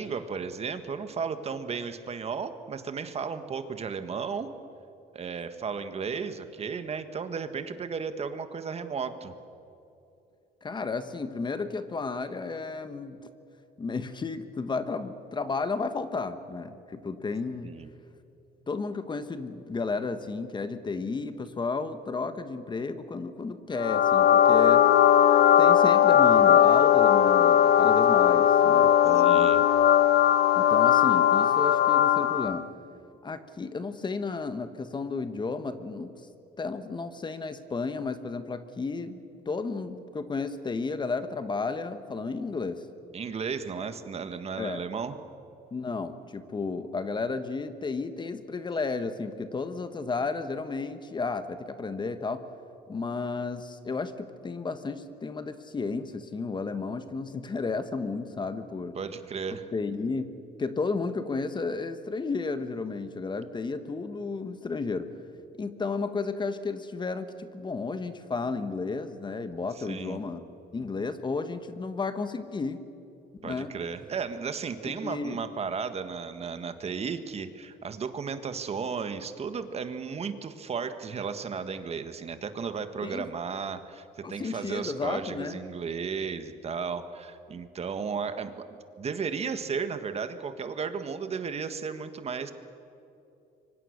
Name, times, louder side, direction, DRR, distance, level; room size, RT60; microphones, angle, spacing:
voice 1, 0.0-4.5 5.1-9.3 17.6-17.9 29.1-29.6 43.1-45.2 58.9-59.7 69.8-70.2 73.4-88.7 89.0-92.5, right 5 dB, 40° right, 10 dB, 1.5 m, -34 dB
voice 2, 10.6-13.2 13.8-17.7 18.7-24.8 25.6-29.6 30.5-32.7 33.2-36.1 36.6-42.8 43.8-43.9 44.6-44.8 45.7-52.4 52.9-58.9 59.7-60.3 60.6-65.1 65.6-70.4 70.7-72.8 73.4-73.7 74.8-75.4 83.0-83.3 84.2-85.6, left 4 dB, 25° left, 10 dB, 1.4 m, -33 dB
sound 1, 23.8-32.6, left 10 dB, 65° left, 0.9 m, -19 dB
26.0 x 24.5 x 6.6 m, 2.7 s
cardioid pair, 110°, 17 cm